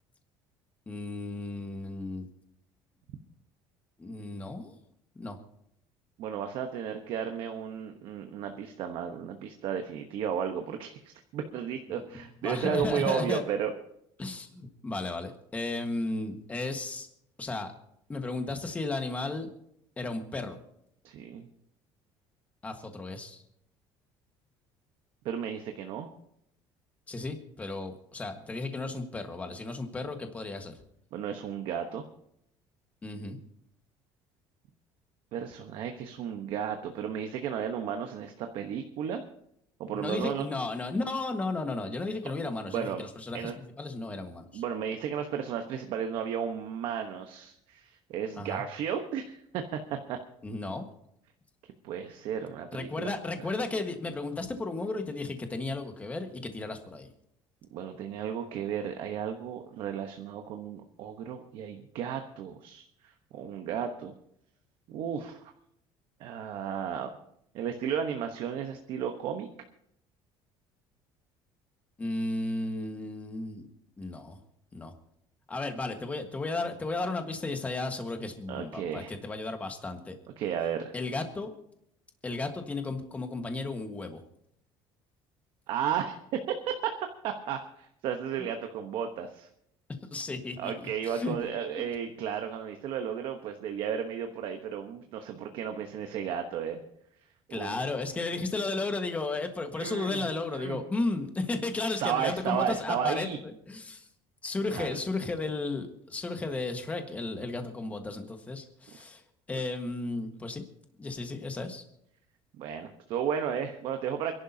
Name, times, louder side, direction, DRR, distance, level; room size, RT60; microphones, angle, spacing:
voice 1, 0.9-2.3 4.0-4.8 5.1-5.4 11.9-12.0 12.4-13.4 14.2-17.1 17.4-17.7 18.1-19.5 20.0-20.6 22.6-23.4 27.1-30.8 33.0-33.4 39.9-44.6 48.4-48.6 50.4-50.9 52.7-57.1 72.0-73.7 74.0-74.4 74.7-74.9 75.5-80.2 80.9-81.5 82.2-84.2 90.1-91.3 97.5-104.1 104.4-110.6 111.0-111.8, left 3 dB, 15° left, 5 dB, 1.5 m, -34 dB
voice 2, 6.2-13.7 21.0-21.5 25.2-26.1 31.1-32.0 35.3-39.2 39.8-40.4 42.7-43.0 43.3-43.6 44.5-50.2 51.8-53.1 57.7-64.1 64.9-65.5 66.2-67.1 67.5-69.5 78.5-79.1 80.4-80.9 85.7-87.0 87.2-89.5 90.6-96.8 97.5-97.7 99.8-100.2 100.6-100.8 101.9-103.4 104.7-104.9 112.6-114.3, right 8 dB, 60° right, 5 dB, 1.1 m, -33 dB
28.5 x 11.0 x 2.8 m, 0.75 s
cardioid pair, 165°, 10 cm